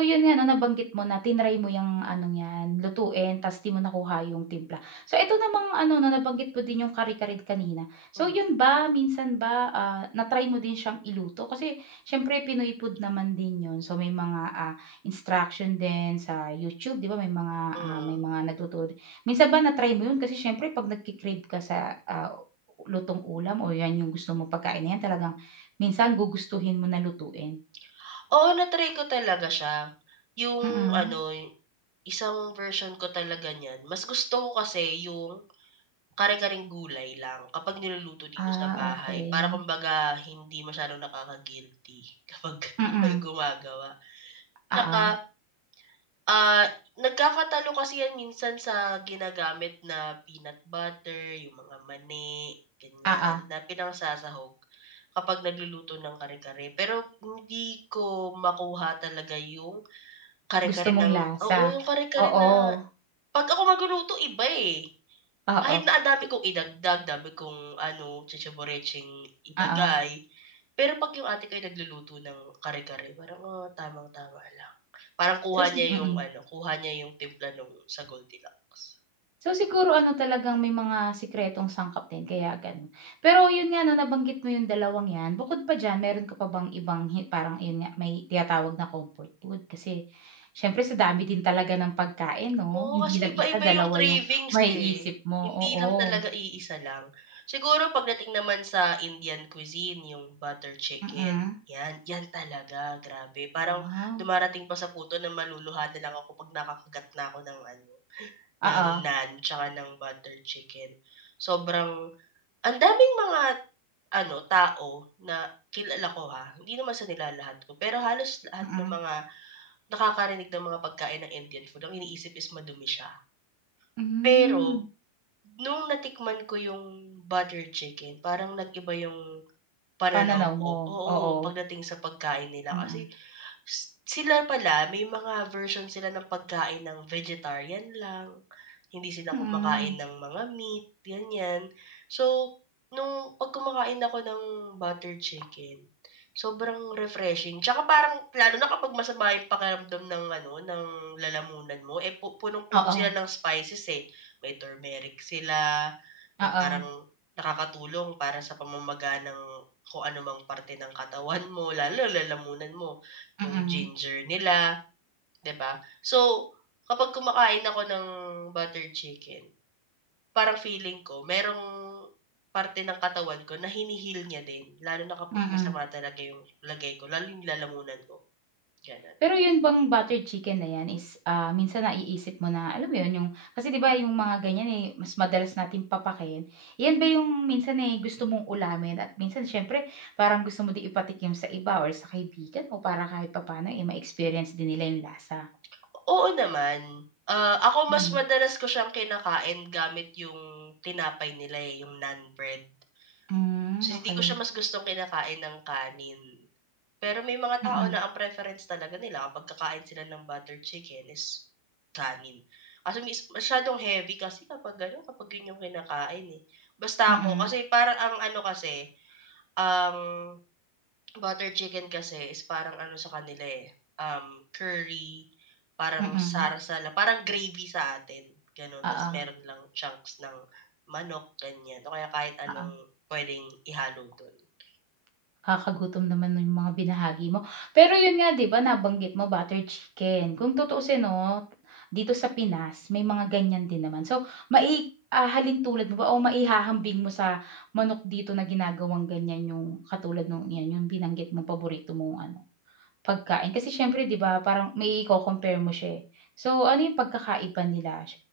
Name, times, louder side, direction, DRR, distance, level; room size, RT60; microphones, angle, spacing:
voice 1, 0.0-22.4 22.9-27.6 30.6-31.1 38.4-39.6 42.8-43.2 44.7-45.1 53.0-53.4 60.6-61.7 62.2-62.8 65.5-65.8 69.6-69.9 75.6-76.2 79.4-94.2 94.5-96.2 101.0-101.6 103.8-104.2 108.6-109.0 118.6-118.9 124.0-124.8 130.1-131.5 132.7-133.1 139.3-139.9 152.7-153.1 156.4-156.8 163.4-163.9 175.3-175.7 179.2-195.5 197.9-198.1 203.3-204.3 207.6-208.0 217.1-217.5 226.0-226.5 228.8-229.2 232.6-232.7 235.4-241.4 241.7-244.8 245.1-252.3 253.0-256.0 256.4-258.2, right 6 dB, 65° right, 9 dB, 2.2 m, -27 dB
voice 2, 17.7-18.2 27.8-29.9 30.4-31.5 32.1-35.4 36.2-42.7 43.0-44.4 44.7-45.2 46.3-46.7 47.0-52.5 52.8-54.5 54.8-62.8 63.3-64.9 65.6-78.2 78.7-78.9 92.7-95.0 95.4-106.8 107.1-107.8 108.1-108.3 108.6-110.9 111.1-112.1 112.6-113.6 114.1-115.5 115.7-117.5 117.8-123.2 124.2-124.8 125.6-129.4 130.0-140.8 141.0-142.5 142.9-145.8 146.1-152.6 152.9-156.3 156.6-157.0 157.4-164.8 165.4-166.4 166.9-169.4 170.4-172.1 172.5-178.2 178.8-179.1 196.1-202.6 203.8-206.4 207.0-211.4 211.9-216.4 216.8-220.4 221.1-223.7 224.0-225.2 225.8-228.2 228.6-232.8 233.1-234.3, right 6 dB, 35° right, 9 dB, 2.0 m, -30 dB
12.0 x 6.9 x 5.8 m, 0.30 s
omnidirectional pair, 4.3 m